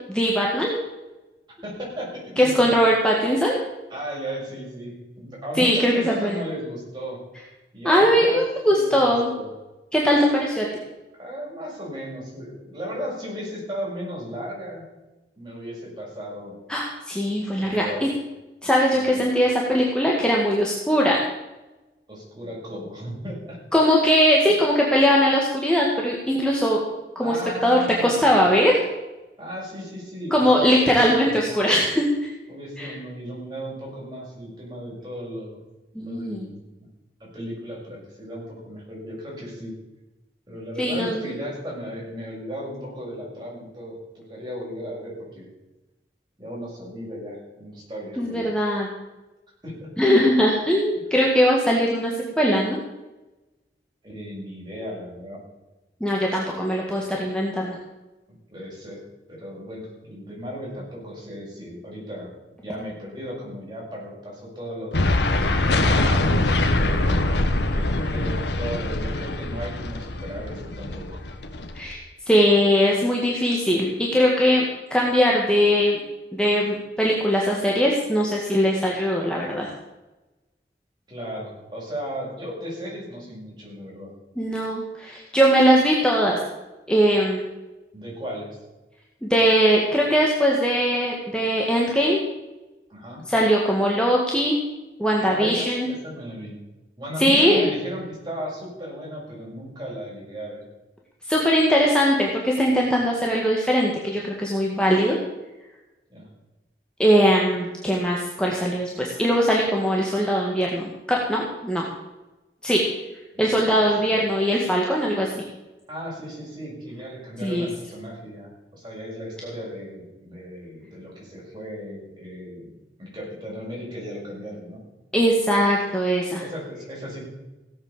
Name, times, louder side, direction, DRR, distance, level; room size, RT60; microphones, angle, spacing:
voice 1, 0.1-0.8 2.4-3.6 5.6-6.4 7.8-9.3 9.9-10.7 16.7-18.1 18.6-21.2 23.7-26.8 27.2-27.4 27.6-28.8 30.3-32.0 32.8-32.9 36.0-36.4 40.8-41.3 48.2-48.9 50.0-52.1 52.4-52.8 56.0-57.8 71.8-74.7 74.9-76.0 76.3-79.7 84.4-86.4 86.9-87.4 89.2-92.2 93.3-94.6 95.0-95.9 97.2-97.7 101.3-105.2 107.0-111.9 112.6-112.8 113.4-115.4 117.4-117.7 125.1-126.4, equal, 5° left, -3 dB, 1.9 m, -20 dB
voice 2, 1.6-2.8 3.9-7.2 7.7-9.5 11.2-14.8 15.4-16.6 17.6-18.1 18.9-19.4 22.1-23.6 24.4-24.6 27.2-28.3 29.4-31.4 32.5-35.6 36.0-36.6 37.2-39.7 40.5-45.5 46.4-48.5 49.6-50.0 54.0-55.5 58.3-59.0 59.3-62.3 62.6-65.2 65.7-71.2 81.1-84.1 87.9-88.5 92.9-93.3 95.2-96.6 97.0-100.6 106.1-106.3 113.3-113.4 113.8-114.2 115.9-122.7 123.0-124.8 126.4-127.2, equal, 25° right, -4 dB, 7.1 m, -35 dB
sound 1, 64.9-71.9, left 2 dB, 85° left, 1.4 m, -23 dB
17.0 x 8.0 x 7.5 m, 1.1 s
head